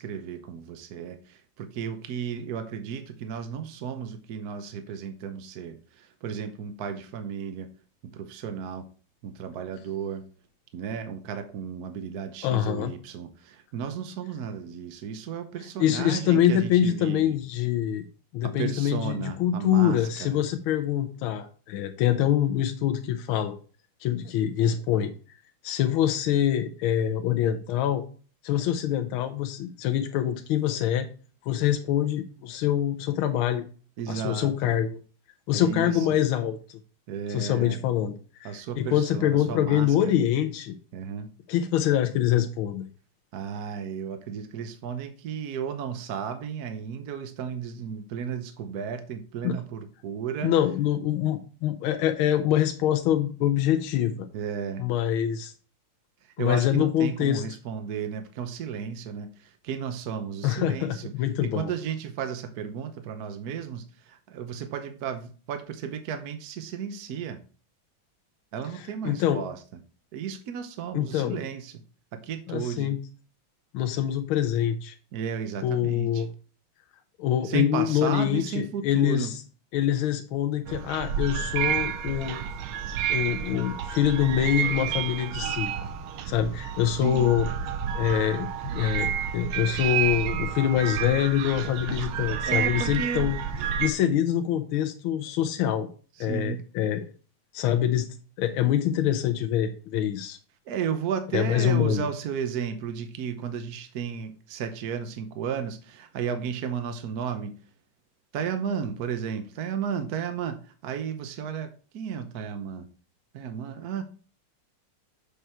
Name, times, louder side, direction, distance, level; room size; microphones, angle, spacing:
voice 1, 0.0-7.7 8.0-8.9 9.2-10.2 10.7-17.4 18.4-20.4 34.0-34.8 35.5-36.1 37.1-37.8 38.4-40.1 40.9-41.3 43.3-50.5 54.3-54.9 56.4-61.1 61.4-67.4 68.5-69.6 70.1-71.8 72.1-72.9 75.1-76.3 77.4-79.3 87.0-87.3 92.5-93.3 96.2-96.6 100.7-107.6 108.3-112.9 113.3-114.0, right 7 dB, 60° right, 1.0 m, -34 dB
voice 2, 12.4-12.9 15.8-18.1 18.3-23.5 24.0-25.1 25.6-28.0 28.4-31.1 31.4-33.6 34.1-35.0 35.5-36.8 37.3-38.1 38.4-40.7 41.5-42.8 49.4-49.6 50.4-54.3 54.8-55.5 56.4-57.4 60.4-61.7 69.0-69.4 70.9-71.4 72.5-73.0 73.7-75.0 75.6-76.3 77.2-79.3 79.7-82.4 83.1-85.7 86.3-87.5 87.9-93.4 93.8-95.9 96.2-97.0 97.5-98.1 98.4-100.4 101.3-102.1, left 11 dB, 75° left, 1.5 m, -25 dB
sound 1, 80.7-93.9, right 8 dB, 80° right, 1.6 m, -30 dB
6.8 x 6.2 x 4.4 m
omnidirectional pair, 2.4 m